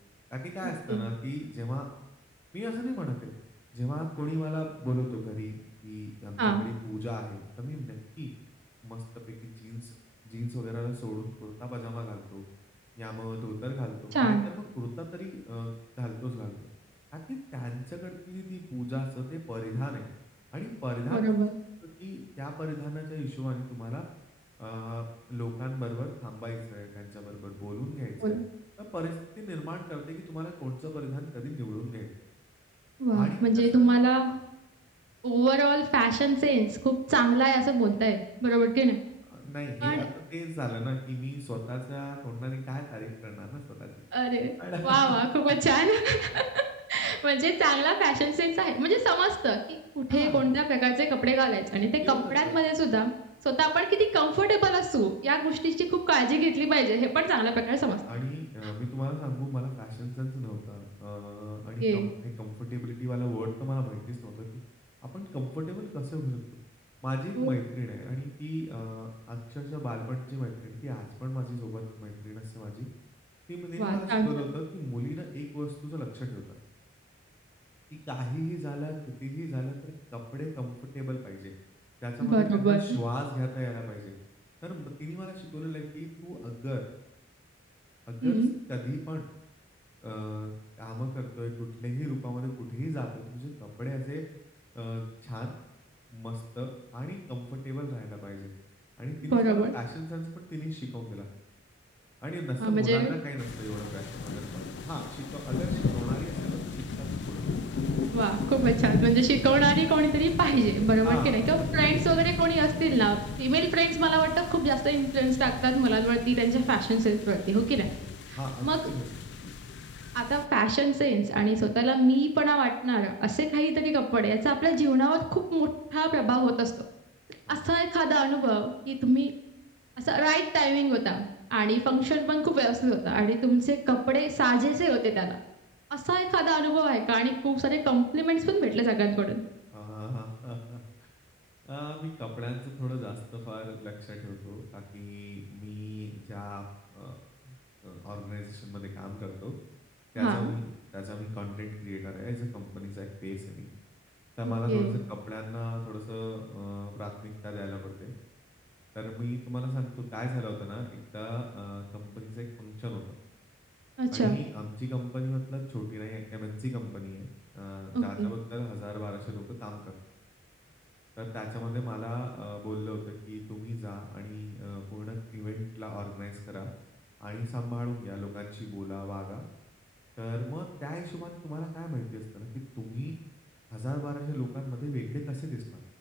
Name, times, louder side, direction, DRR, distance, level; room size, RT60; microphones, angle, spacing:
voice 1, 0.3-1.9 2.5-3.3 3.7-8.3 8.8-9.9 10.2-12.5 13.0-16.5 17.1-20.0 20.5-21.5 21.8-24.1 24.6-28.4 28.8-32.1 33.1-34.0 39.3-43.9 44.6-45.0 47.0-47.1 50.1-50.4 52.0-52.5 58.1-64.5 65.1-66.4 67.0-72.9 73.5-76.4 77.9-79.0 79.2-81.5 82.0-84.1 84.6-86.9 88.1-89.3 90.0-94.2 94.7-95.5 96.1-98.5 99.0-101.3 102.2-107.5 111.0-112.1 118.3-119.1 127.5-127.6 139.7-140.8 141.7-146.6 146.9-147.2 147.4-147.6 147.8-149.5 150.1-153.7 154.4-158.1 158.9-163.0 164.1-167.3 167.5-169.9 171.2-176.7 177.2-179.5 180.2-182.5 182.8-183.2 183.7-185.8, equal, 10° left, 1 dB, 0.8 m, -37 dB
voice 2, 21.1-21.5 28.2-28.4 33.0-34.3 35.2-39.0 39.8-40.0 44.1-44.5 44.8-53.1 53.4-58.0 61.8-62.1 67.4-67.5 73.8-74.3 82.2-83.0 88.2-88.5 99.3-99.7 102.6-103.1 108.1-117.9 118.3-118.8 120.1-126.7 127.5-129.3 130.0-131.2 131.5-135.4 135.9-139.4 150.2-150.5 154.7-155.0 164.0-164.4 167.9-168.3, right 3 dB, 60° right, 8 dB, 0.5 m, -25 dB
sound 1, 103.4-120.5, left 4 dB, 55° left, 0.3 m, -34 dB
10.5 x 5.2 x 2.9 m, 0.89 s
head